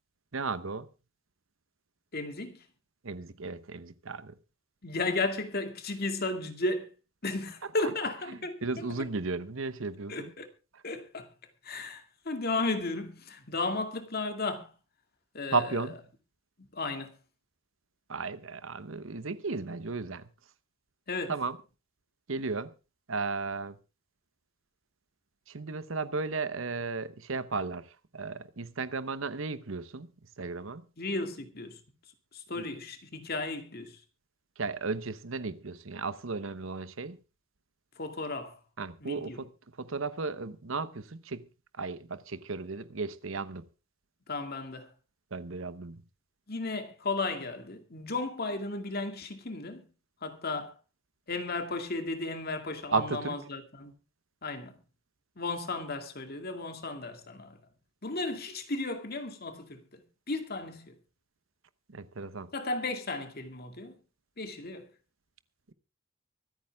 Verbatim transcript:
Ne abi o? Emzik. Emzik, evet, emzik de abi. Ya gerçekten küçük insan cüce. Biraz uzun geliyorum. Niye şey yapıyorsun? Devam ediyorum. Damatlıklarda Papyon. eee aynı. Vay be abi. Zekiyiz bence o yüzden. Evet. Tamam. Geliyor. Ee, şimdi mesela böyle e, şey yaparlar. Ee, Instagram'a ne ne yüklüyorsun? Instagram'a. Reels yüklüyorsun. Story, ş- hikaye yüklüyorsun. Yani öncesinde ne yüklüyorsun? Yani asıl önemli olan şey. Fotoğraf, Ha, bu o video. fo- fotoğrafı e, ne yapıyorsun? Çek. Ay bak, çekiyorum dedim. Geçti, yandım. Tam bende. Ben de yandım. Yine kolay geldi. Conk bayrağını bilen kişi kimdi? Hatta Enver Paşa'ya dedi, Enver Paşa anlamaz Atatürk. zaten. Aynen. Von Sanders söyledi de Von Sanders'ten hala. Bunların hiçbiri yok biliyor musun Atatürk'te? Bir tanesi yok. Enteresan. Zaten beş tane kelime oluyor. Beşi de yok.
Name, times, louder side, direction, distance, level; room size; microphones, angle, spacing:
voice 1, 0.3-0.9 3.0-4.3 7.8-7.9 8.3-10.3 10.7-10.8 15.5-16.0 18.1-20.3 21.3-21.6 22.3-22.7 23.1-23.8 25.5-30.1 30.4-30.8 32.5-32.7 34.6-37.2 38.8-39.5 39.8-41.4 41.7-43.7 45.3-46.0 52.9-53.3 61.9-62.5, right 4 dB, 70° right, 1.0 m, -34 dB
voice 2, 2.1-2.6 4.8-6.9 7.2-8.8 10.1-10.5 10.8-11.3 11.6-14.7 15.3-15.7 16.7-17.1 21.1-21.4 31.0-31.8 32.3-34.0 38.0-38.6 39.0-39.4 44.3-44.9 46.5-49.9 50.2-50.7 51.3-53.9 54.4-54.8 55.4-57.6 58.0-60.9 62.5-64.0 64.4-64.9, left 3 dB, 50° left, 2.3 m, -34 dB
24.5 x 8.9 x 3.5 m
head